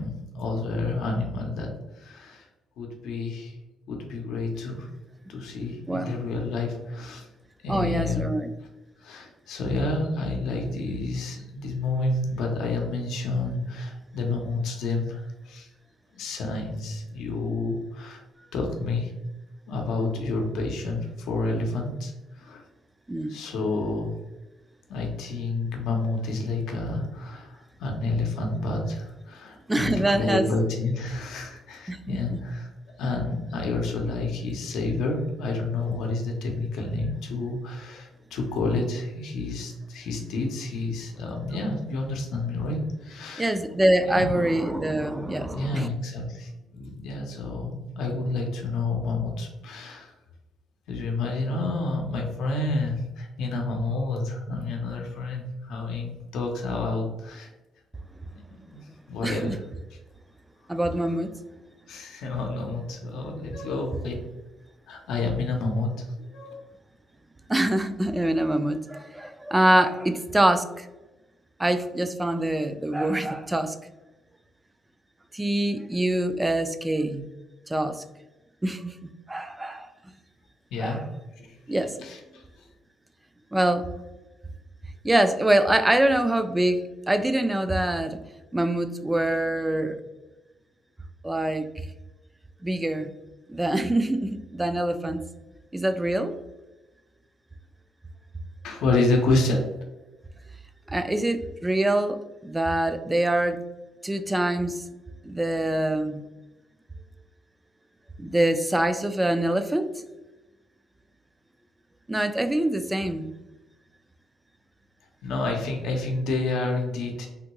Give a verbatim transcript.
also an animal that would be would be great to to see in the What? real life. Oh yes, you're Um, right. so yeah, I like this this movie, but I have mentioned them amongst them. Since you told me about your passion for elephants, Mm. so I think mammoth is like a, an elephant, but with That has. everything. Yeah, and I also like his saber. I don't know what is the technical name to to call it. His his teeth. His um, yeah, you understand me, right? Yes, the ivory, the yes. Yeah, exactly. Yeah, so I would like to know mammoth. Could you imagine? Oh, my friend in a mammoth, and another friend having talks about whatever About mammoths. about mammoth. Oh, let's go. I, I am in a mammoth. Even a mammoth. Uh, it's tusk. I just found the, the word tusk. T U S K. Tusk. Yeah. Yes. Well, yes. Well, I, I don't know how big. I didn't know that mammoths were like bigger than than elephants. Is that real? What is the question? Uh, is it real that they are two times the the size of an elephant? No, it, I think it's the same. No, I think I think they are indeed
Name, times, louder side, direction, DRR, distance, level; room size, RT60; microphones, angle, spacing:
voice 1, 0.0-2.5 2.8-3.5 3.9-4.9 5.3-7.3 7.6-8.3 9.0-15.7 16.1-18.2 18.5-19.1 19.7-22.6 23.3-24.1 24.9-32.7 33.0-43.6 44.1-44.5 45.5-50.1 50.9-57.5 58.3-58.8 59.1-59.6 61.9-64.1 64.9-66.5 80.7-81.0 81.4-81.5 82.0-82.6 98.6-99.6 115.2-117.3, left 2 dB, 80° left, 2 dB, 0.6 m, -29 dB
voice 2, 7.7-8.5 23.1-23.3 29.7-30.5 31.9-32.2 43.4-45.9 59.2-59.5 60.7-61.3 67.5-70.9 71.6-73.8 75.3-77.2 77.7-78.0 78.6-78.9 79.3-79.9 80.8-81.1 81.7-82.0 83.5-83.9 85.0-88.2 88.5-90.0 91.2-91.7 92.6-93.1 93.5-95.2 95.7-96.3 100.9-103.6 104.0-104.8 105.2-106.2 108.2-109.9 112.1-113.3, right 1 dB, 15° right, 9 dB, 0.3 m, -24 dB
3.5 x 2.2 x 2.9 m, 1.0 s
cardioid pair, 90°, 0 cm